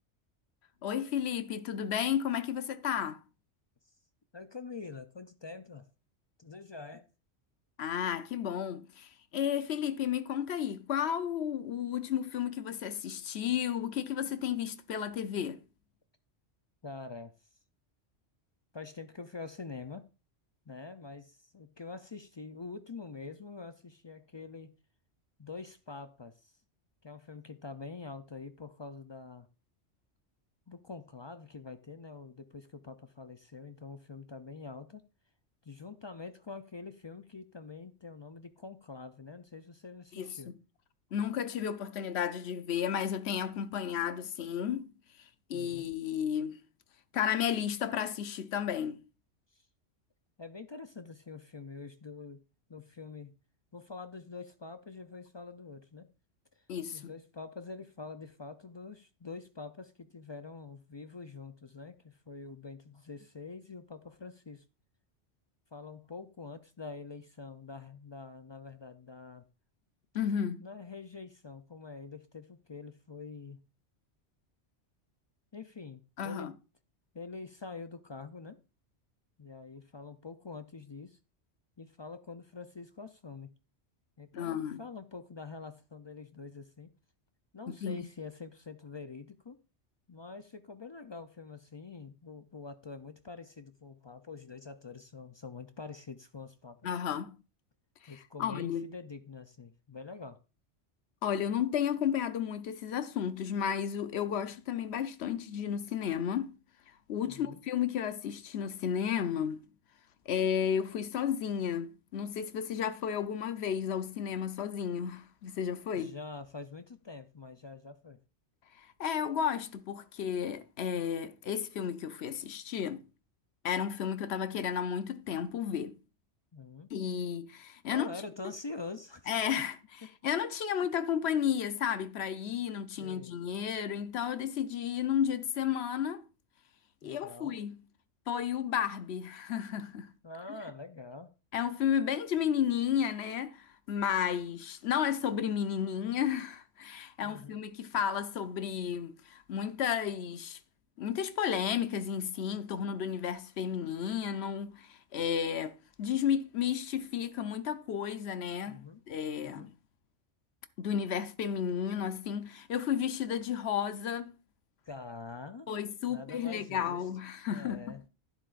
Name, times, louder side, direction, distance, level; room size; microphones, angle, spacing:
voice 1, 0.8-3.2 7.8-15.6 40.1-40.5 41.1-44.9 45.5-46.6 47.1-49.0 56.7-57.0 70.1-70.6 76.2-76.5 84.3-84.8 87.7-88.1 96.8-97.4 98.4-98.8 101.2-106.5 107.1-109.6 110.3-116.1 118.8-123.0 123.6-126.0 126.9-128.1 129.3-129.8 130.2-136.2 137.0-137.8 138.3-140.1 141.5-150.6 151.0-159.7 160.8-164.3 165.7-168.0, left 9 dB, 70° left, 1.0 m, -32 dB
voice 2, 4.3-5.9 6.4-7.1 16.8-17.3 18.7-20.1 20.7-24.7 25.4-26.5 27.0-29.5 30.7-35.0 35.6-40.5 45.5-45.9 49.5-49.7 50.4-52.4 52.7-53.3 53.7-56.1 56.5-56.7 56.9-64.6 65.7-69.4 70.6-73.6 75.5-76.5 77.1-78.6 79.4-81.2 81.8-83.5 84.2-86.9 87.5-89.6 90.1-96.9 98.1-100.4 107.2-107.6 115.9-118.2 126.5-126.9 127.9-129.4 133.0-133.3 137.0-137.6 140.2-141.3 147.2-147.6 158.7-159.0 159.4-159.7 164.9-165.7 166.1-167.1 167.5-168.0, left 4 dB, 50° left, 0.3 m, -45 dB
11.5 x 10.0 x 2.5 m
omnidirectional pair, 1.2 m